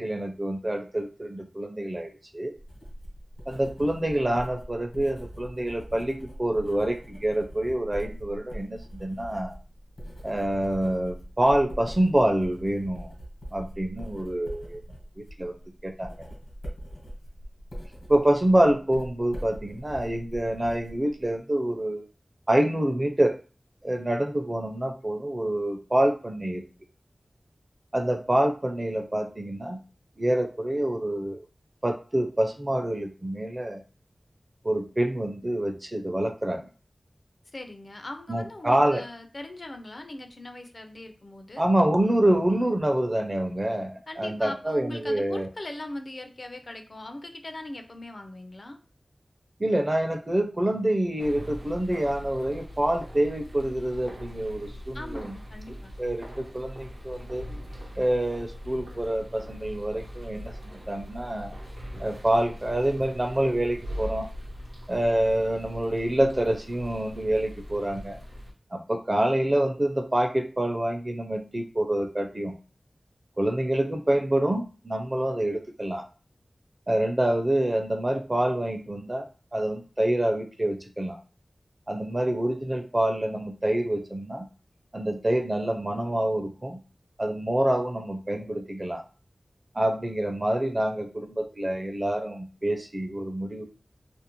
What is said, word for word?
எனக்கு வந்து அடுத்தடுத்து ரெண்டு குழந்தைகள் ஆயிடுச்சு. அந்த குழந்தைகள் ஆன பிறகு, அந்த குழந்தைகள பள்ளிக்கு போறது வரைக்கும் ஏறக்குறைய ஒரு ஐந்து வருடம் என்ன செஞ்சேன்னா, அ பால் பசும்பால் வேணும் அப்படின்னு ஒரு வீட்ல வந்து கேட்டாங்க. இப்ப பசும்பால் போகும்போது பார்த்தீங்கன்னா, எங்க நான் எங்க வீட்ல இருந்து ஒரு ஐநூறு மீட்டர் அ நடந்து போனோம்னா போதும் ஒரு பால் பண்ணை இருக்கு. அந்த பால் பண்ணையில பார்த்தீங்கன்னா, ஏறக்குறைய ஒரு பத்து பசுமாடுகளுக்கு மேல ஒரு பெண் வந்து வச்சு இத வளர்க்குறாங்க. சரிங்க. அவங்க நான் வந்து கால உங்களுக்கு தெரிஞ்சவங்களா? நீங்க சின்ன வயசுல இருந்தே இருக்கும்போது? ஆமா உள்ளூர் உள்ளூர் நபர் தானே அவங்க. அந்த கண்டிப்பா. அப்ப அக்காவ உங்களுக்கு எனக்கு அந்த பொருட்கள் எல்லாம் வந்து இயற்கையாவே கிடைக்கும். அவங்க கிட்ட தான் நீங்க எப்பவுமே வாங்குவீங்களா? இல்ல நான் எனக்கு குழந்தை ரெண்டு குழந்தை ஆனவரை பால் தேவைப்படுகிறது அப்படிங்கிற ஒரு சூழ்நிலை ஆமாங்க. வந்துச்சு. கண்டிப்பா. அ ரெண்டு குழந்தைக்கும் வந்து அ ஸ்கூல் போற பசங்கள் வரைக்கும் என்ன செஞ்சுட்டாங்கன்னா, அ பால் க அதே மாரி நம்மளும் வேலைக்கு போறோம். அ நம்மளுடைய இல்லத்தரசியும் வந்து வேலைக்கு போறாங்க. அப்ப காலையில வந்து இந்த பாக்கெட் பால் வாங்கி நம்ம டீ போடுறத காட்டியும், குழந்தைங்களுக்கும் பயன்படும். நம்மளும் அத எடுத்துக்கலாம். அ ரெண்டாவது அந்த மாரி பால் வாங்கிட்டு வந்தா, அத வந்து தயிரா வீட்லயே வச்சுக்கலாம். அந்த மாரி ஒரிஜினல் பால்ல நம்ம தயிர் வச்சோம்னா, அந்த தயிர் நல்ல மணமாவும் இருக்கும். அது மோராவும் நம்ம பயன்படுத்திக்கலாம். அப்படிங்கிற மாதிரி நாங்க குடும்பத்துல எல்லாரும் பேசி ஒரு முடிவு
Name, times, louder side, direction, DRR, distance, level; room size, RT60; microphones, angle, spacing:
voice 1, 0.0-2.5 3.5-9.5 10.2-13.1 13.5-14.8 15.2-15.5 15.8-16.1 18.1-22.0 22.5-23.3 23.8-26.7 27.9-29.8 30.2-31.4 31.8-33.8 34.6-36.7 38.3-39.0 41.6-45.5 49.6-55.4 56.0-57.4 58.0-61.5 62.0-64.3 64.9-68.2 68.7-72.5 73.4-76.0 76.9-79.2 79.5-81.2 81.9-84.5 84.9-86.8 87.2-89.0 89.7-93.6, right 1 dB, 35° right, 5 dB, 0.5 m, -26 dB
Writing, 2.5-21.4, equal, 80° left, 1.0 m, -42 dB
voice 2, 37.5-41.6 44.1-48.8 54.9-55.9, left 1 dB, 60° left, 5 dB, 0.5 m, -40 dB
sound 1, 51.2-68.5, equal, 75° right, 0.7 m, -41 dB
2.5 x 2.0 x 2.9 m, 0.36 s
wide cardioid pair, 45°, 0 cm